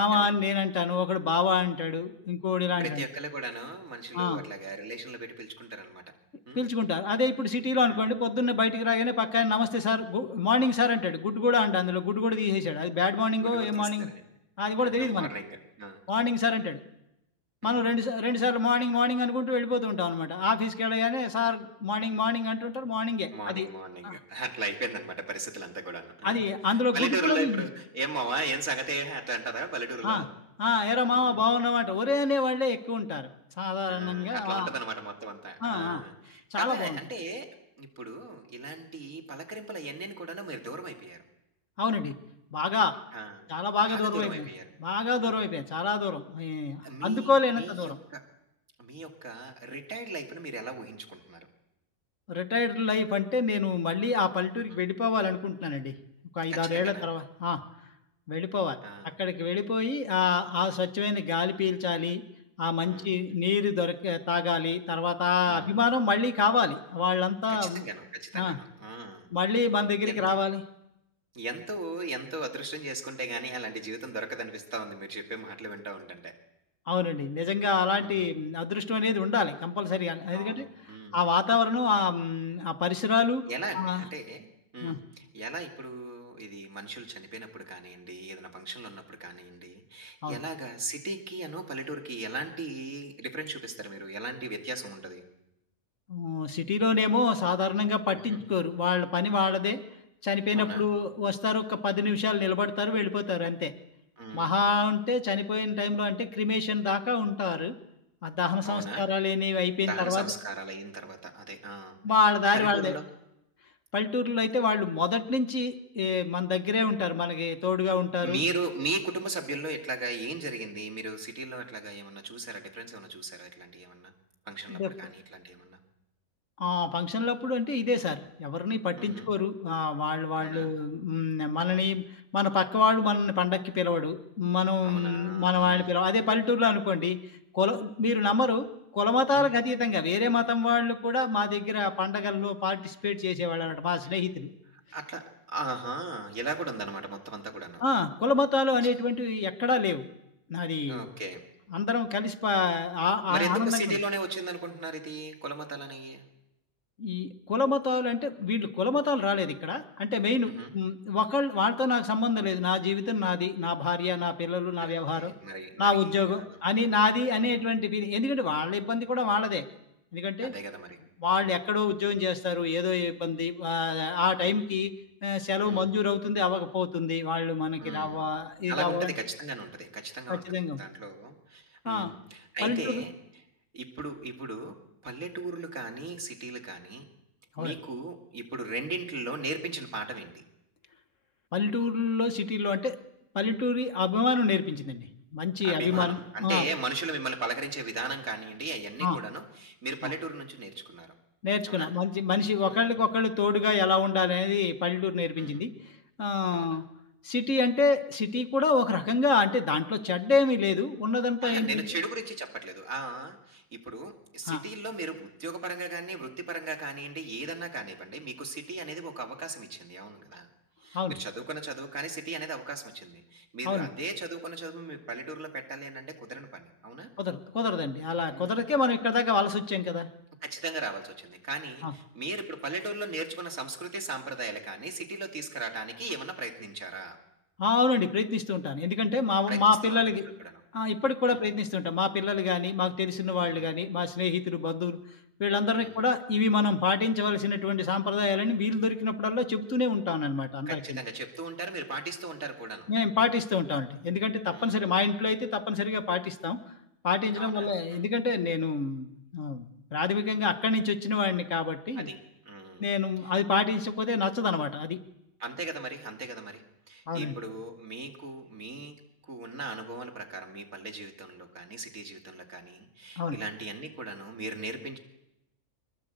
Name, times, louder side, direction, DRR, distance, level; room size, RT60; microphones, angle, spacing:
voice 1, 0.0-3.0 4.1-4.4 6.5-14.1 14.6-15.3 16.1-16.8 17.6-23.7 24.0-24.2 26.2-27.6 30.0-30.2 30.6-33.3 33.6-34.7 35.6-36.0 36.5-37.0 41.8-42.1 42.5-43.0 43.5-44.5 44.8-48.0 52.3-55.9 56.3-57.6 58.3-58.8 59.2-62.2 62.6-67.8 68.3-68.6 69.3-70.6 76.9-80.6 81.1-83.4 83.7-84.0 84.8-85.0 90.2-90.4 96.1-99.8 100.2-103.7 104.3-107.8 108.2-110.3 112.0-113.0 113.9-118.4 124.7-124.9 126.6-132.0 132.3-137.2 137.5-138.7 138.9-144.5 147.8-150.1 150.5-151.1 151.7-153.9 157.0-165.3 165.8-169.7 170.1-170.5 171.2-174.9 175.2-179.1 180.3-180.8 181.8-182.1 182.6-183.0 187.6-187.7 191.5-193.0 193.3-195.1 195.3-196.6 199.0-199.2 200.0-200.1 201.4-205.7 206.2-206.8 207.2-211.8 214.5-214.6 220.9-221.1 223.6-223.9 227.2-230.1 231.8-231.9 237.6-240.3 240.7-245.0 245.4-251.0 252.9-256.6 257.0-262.1 262.8-265.0 267.1-267.3 273.2-273.4, left 5 dB, 60° left, 9 dB, 1.7 m, -27 dB
voice 2, 2.8-6.0 6.5-6.7 7.8-8.1 13.4-14.2 14.8-16.0 17.6-17.9 23.3-26.4 26.7-30.3 31.1-31.4 33.9-37.5 37.8-41.2 43.1-43.5 43.9-44.7 45.1-45.4 46.8-48.2 48.8-51.4 54.7-54.8 56.5-57.1 58.8-59.1 62.8-63.3 65.4-65.7 67.5-69.3 70.0-70.3 71.3-76.3 78.0-78.4 80.3-81.2 83.5-95.2 98.1-98.4 100.5-100.9 104.2-104.6 108.6-109.1 109.8-112.0 112.5-113.0 118.2-124.1 124.5-125.8 129.0-129.3 130.4-130.7 134.8-135.9 139.3-139.5 144.0-144.2 144.9-147.8 148.8-148.9 150.9-151.4 153.3-156.2 160.4-160.7 164.7-166.6 167.4-167.8 170.4-171.0 175.6-175.9 177.8-178.3 178.7-180.4 180.7-183.1 183.7-184.8 185.0-187.0 187.6-190.4 195.6-201.1 201.7-201.9 202.7-202.9 205.4-205.6 206.5-206.8 211.4-220.5 220.8-227.1 228.3-228.6 230.4-237.2 239.5-240.0 241.2-241.5 243.4-243.7 245.7-246.0 250.7-252.9 254.5-255.0 257.3-258.1 262.0-262.2 262.5-262.9 263.2-263.3 265.4-266.6 266.9-268.9 269.3-275.0, right 2 dB, 70° right, 4 dB, 3.1 m, -37 dB
25.5 x 22.0 x 8.0 m, 0.84 s
omnidirectional pair, 1.5 m